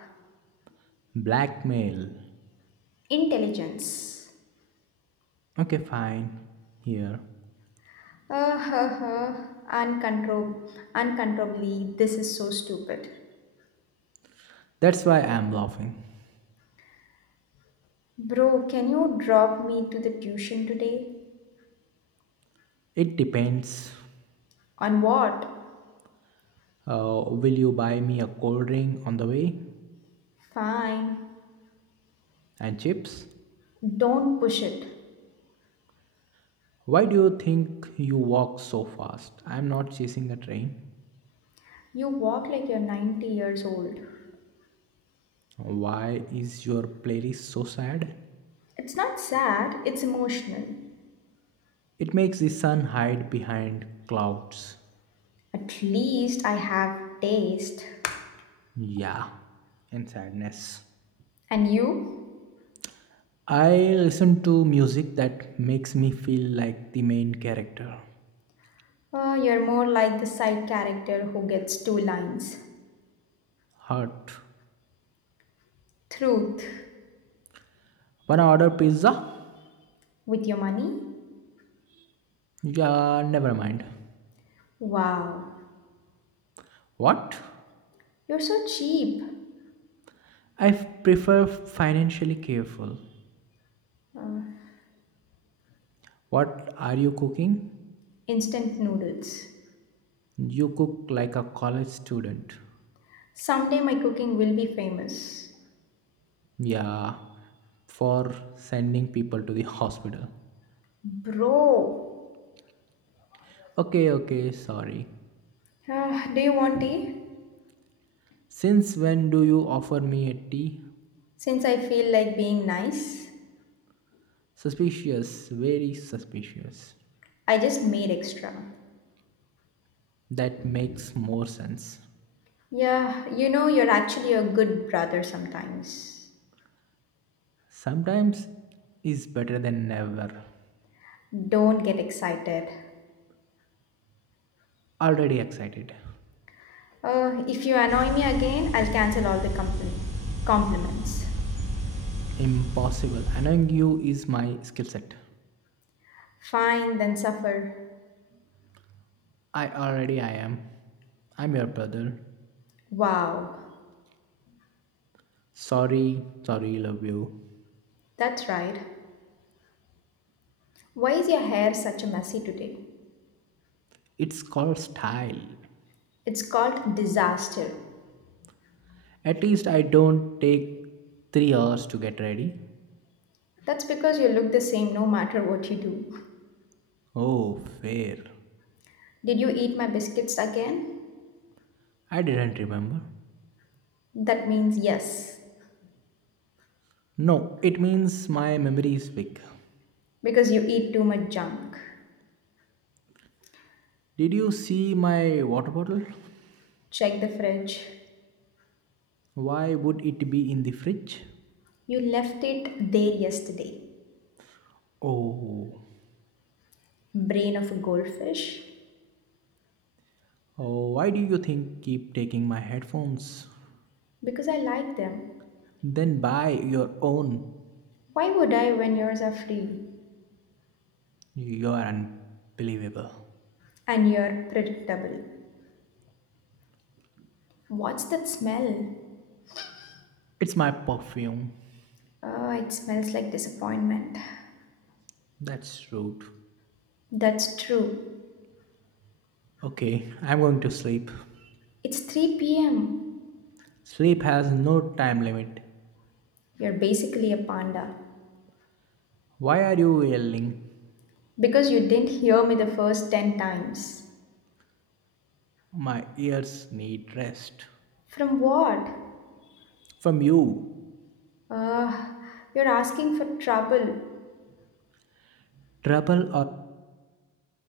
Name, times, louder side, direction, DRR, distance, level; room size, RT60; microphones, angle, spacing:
voice 1, 1.1-2.1 5.6-6.3 6.9-7.2 14.5-16.0 23.0-24.0 26.9-29.5 32.6-33.2 36.9-37.7 38.0-40.7 45.6-48.1 52.0-54.7 58.8-59.3 59.9-60.8 63.5-68.0 73.8-74.4 78.3-79.2 82.6-83.9 87.0-87.5 90.6-93.0 96.3-96.5 96.8-97.6 100.4-102.6 106.6-107.2 107.9-110.3 113.8-115.1 118.6-120.7 124.6-126.9 130.3-132.0 137.8-138.4 139.0-140.4 145.0-146.0 152.4-155.2 159.5-160.6 161.4-162.1 165.6-167.3 174.2-175.5 179.2-180.6 181.3-182.5 187.1-188.2 192.1-193.0 197.2-199.6 204.2-206.2 209.4-211.2 215.0-215.8 220.6-223.5 225.8-227.4 231.4-232.1 232.6-233.2 240.4-241.5 245.4-246.3 249.6-251.2 253.9-255.5 259.4-260.5 265.7-267.7 270.0-270.5 275.8-276.4, right 9 dB, 35° right, 16 dB, 0.4 m, -25 dB
voice 2, 3.1-4.2 8.3-13.0 18.2-21.0 24.8-25.4 30.6-31.2 33.8-34.7 41.7-43.9 48.8-50.8 55.5-56.9 57.2-58.2 61.5-62.0 69.1-72.6 76.1-76.8 80.3-81.0 84.8-85.5 88.3-89.1 94.1-94.4 98.3-99.5 103.4-105.5 111.0-112.0 115.9-117.1 121.5-123.3 127.5-128.6 130.6-130.9 132.7-136.2 141.0-142.8 147.0-149.9 150.5-151.3 156.4-157.7 162.9-163.5 168.2-168.8 171.0-172.8 176.3-177.7 183.6-186.1 189.2-190.8 194.1-195.3 200.2-201.9 206.9-207.9 211.9-213.7 217.1-218.6 224.2-225.2 228.2-229.8 233.9-235.2 237.7-238.9 239.5-239.9 242.2-244.4 247.1-247.9 251.8-252.9 256.6-257.9 261.4-264.0 268.1-269.0 271.5-274.0, left 7 dB, 60° left, 10 dB, 0.9 m, -25 dB
sound 1, 147.9-153.5, equal, 15° right, 1.7 m, -30 dB
11.0 x 4.3 x 4.3 m, 1.4 s
hypercardioid pair, 50°, 47 cm